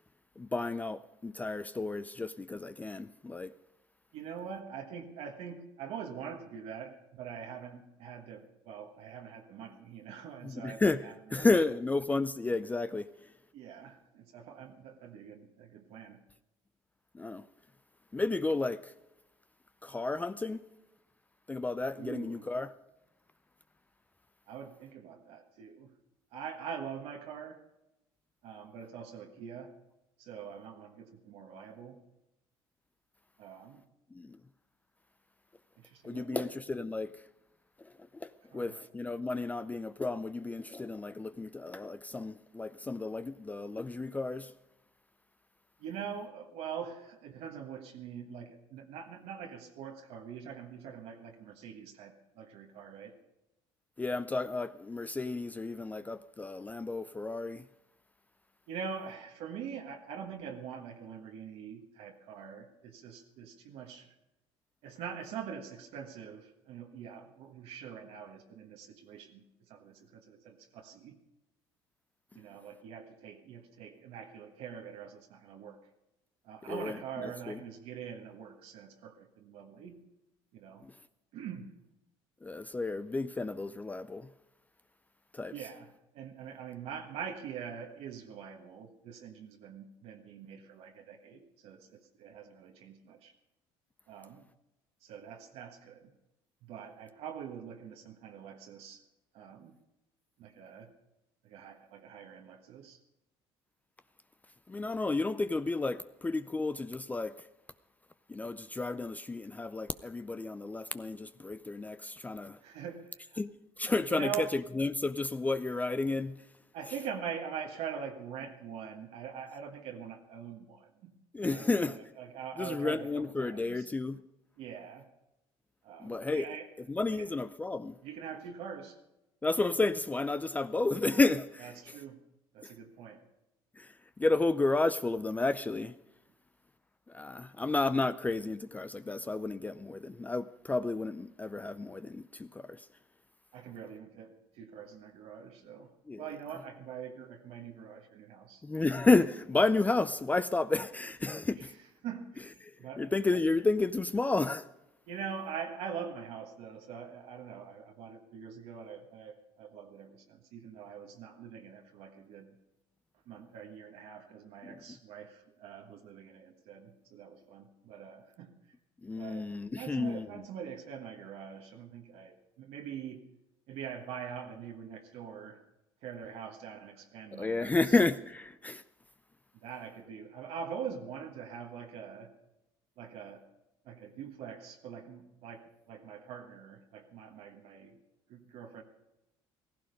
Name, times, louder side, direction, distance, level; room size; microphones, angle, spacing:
voice 1, 0.4-3.5 10.4-11.1 11.3-13.1 17.1-17.4 18.1-18.9 19.8-20.6 21.5-22.7 34.1-34.4 36.0-37.2 38.1-44.5 54.0-57.7 76.7-77.6 80.8-80.9 82.4-84.3 85.3-85.5 104.7-107.5 108.3-112.6 113.4-113.5 113.8-116.4 121.3-122.0 122.6-124.2 126.0-126.5 126.9-128.0 129.4-131.7 132.6-132.7 133.8-136.0 137.1-142.9 146.1-146.2 148.6-151.7 153.0-154.7 164.6-164.7 169.0-170.3 177.3-178.8, left 3 dB, 15° left, 0.5 m, -31 dB
voice 2, 4.1-11.6 13.5-16.2 22.0-22.5 24.5-25.9 26.3-27.6 28.4-29.7 30.2-32.0 33.4-33.8 35.8-36.5 38.5-39.2 45.8-53.2 58.7-64.1 64.8-71.1 72.3-75.8 76.4-80.0 80.5-80.9 81.3-81.7 85.5-93.3 94.1-94.4 95.0-96.1 96.6-99.0 99.3-99.7 100.4-100.9 101.4-103.0 112.6-113.4 114.1-114.5 116.7-121.2 121.4-123.9 124.6-125.0 125.8-126.7 127.1-127.3 128.0-129.0 131.6-132.2 132.5-133.2 143.5-148.6 151.6-151.7 152.0-153.1 155.1-162.6 163.3-168.5 169.2-169.5 169.8-173.3 173.7-175.6 176.0-178.0 179.6-182.3 183.0-183.5 183.8-188.0 188.3-188.8, right 7 dB, 75° right, 1.5 m, -44 dB
15.5 x 15.5 x 5.3 m
cardioid pair, 100°, 10 cm